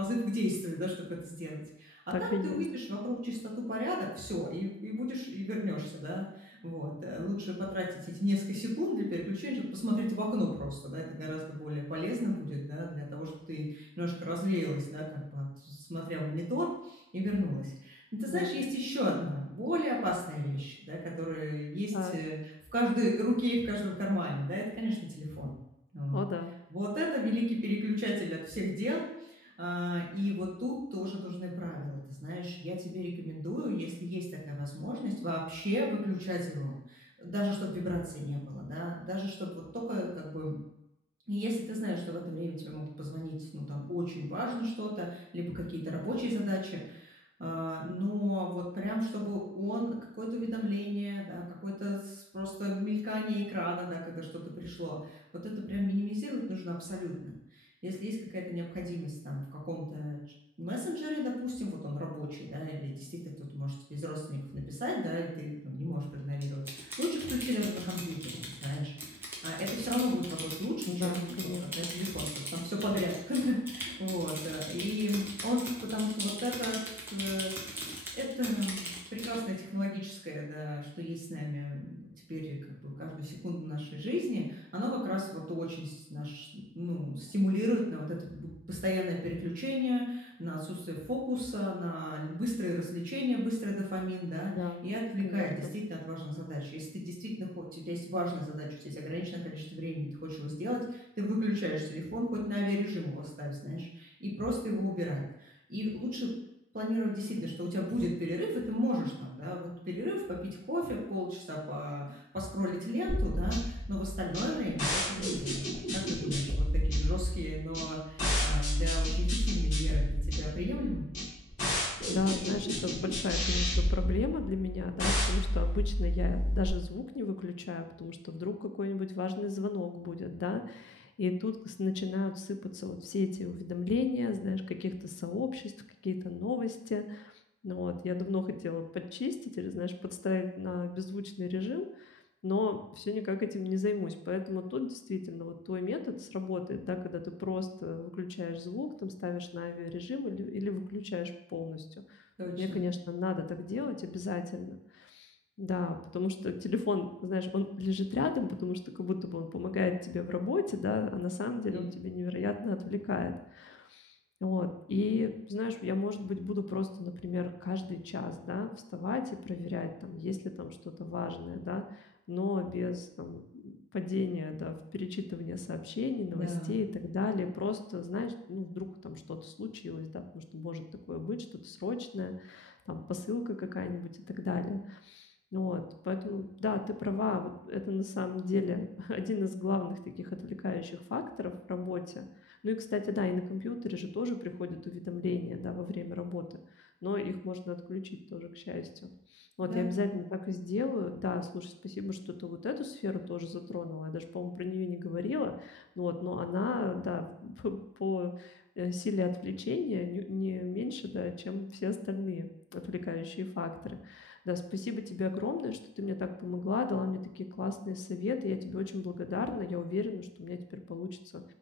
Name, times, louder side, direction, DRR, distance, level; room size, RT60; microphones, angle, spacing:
voice 1, 0.0-22.4 22.7-25.5 25.9-26.2 26.7-40.6 41.3-54.3 54.6-57.3 57.8-60.2 60.6-63.2 63.5-71.3 71.6-75.6 75.9-76.8 77.1-82.0 82.3-82.6 82.8-86.5 86.7-94.5 94.8-106.3 106.7-121.1 152.4-152.8 161.7-161.8 176.3-176.7 199.6-200.1, left 1 dB, 45° right, -3 dB, 1.2 m, -34 dB
voice 2, 2.1-2.6 18.3-18.6 21.9-22.1 26.1-26.6 70.9-71.6 94.5-94.9 95.2-95.7 122.1-135.7 136.0-137.3 137.6-151.9 152.6-155.3 155.6-164.1 164.4-196.4 196.8-198.0 198.3-199.1 199.3-221.4, left 4 dB, 70° left, 9 dB, 0.4 m, -34 dB
Typing, 66.4-79.4, right 1 dB, 10° right, 0.6 m, -41 dB
sound 1, 113.1-126.7, equal, 40° left, 1.6 m, -31 dB
4.7 x 3.9 x 2.6 m, 0.83 s
head